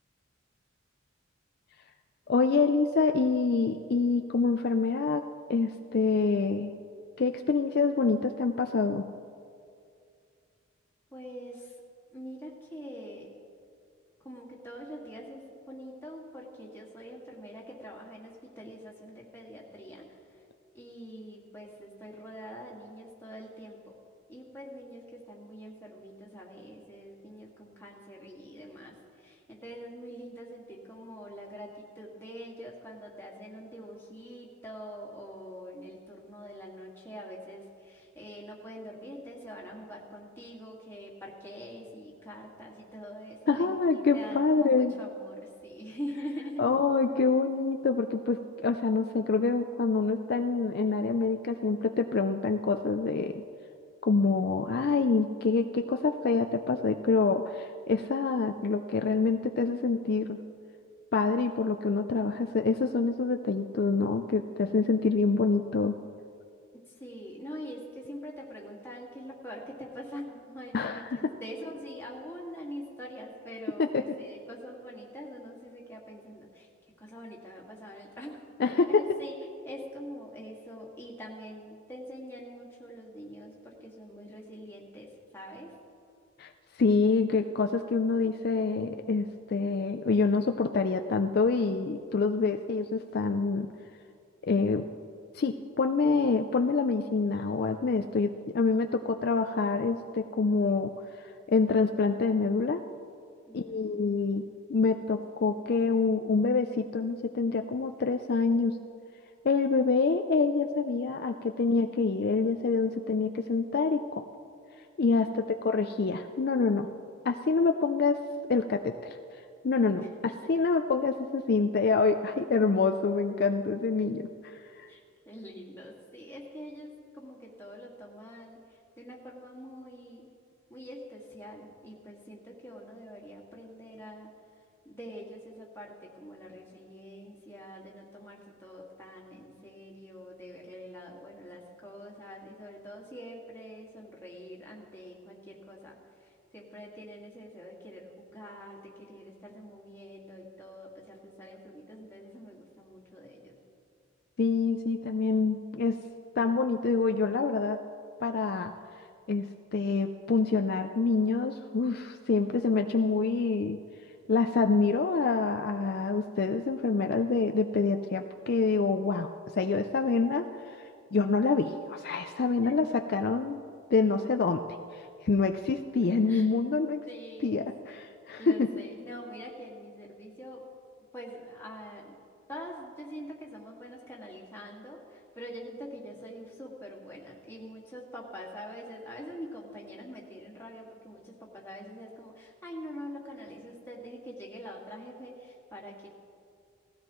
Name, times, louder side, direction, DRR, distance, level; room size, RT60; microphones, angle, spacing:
voice 1, 2.3-6.7 7.2-9.1 43.5-44.9 46.6-53.4 54.0-60.4 61.1-66.0 70.7-71.0 73.8-74.0 78.6-79.0 86.4-86.5 86.8-93.7 94.5-94.9 95.3-100.9 101.5-102.8 103.5-108.8 109.4-114.2 115.0-116.9 117.2-118.2 118.5-119.2 119.6-120.1 120.5-124.9 154.4-156.0 156.4-157.8 158.2-158.7 159.3-163.8 164.3-173.6 173.9-177.1 177.4-178.7, left 4 dB, 50° left, 6 dB, 0.4 m, -26 dB
voice 2, 11.1-11.8 12.1-13.3 14.2-20.1 20.7-24.0 24.3-46.7 67.0-76.7 77.0-85.8 103.5-104.0 115.2-115.4 120.0-120.1 120.4-120.5 124.9-125.0 125.3-130.3 130.7-134.3 134.8-153.6 172.6-173.3 176.3-176.5 177.1-178.0 178.4-180.6 181.1-182.2 182.5-196.1, equal, 10° left, -3 dB, 2.0 m, -44 dB
18.0 x 15.5 x 3.1 m, 2.4 s
head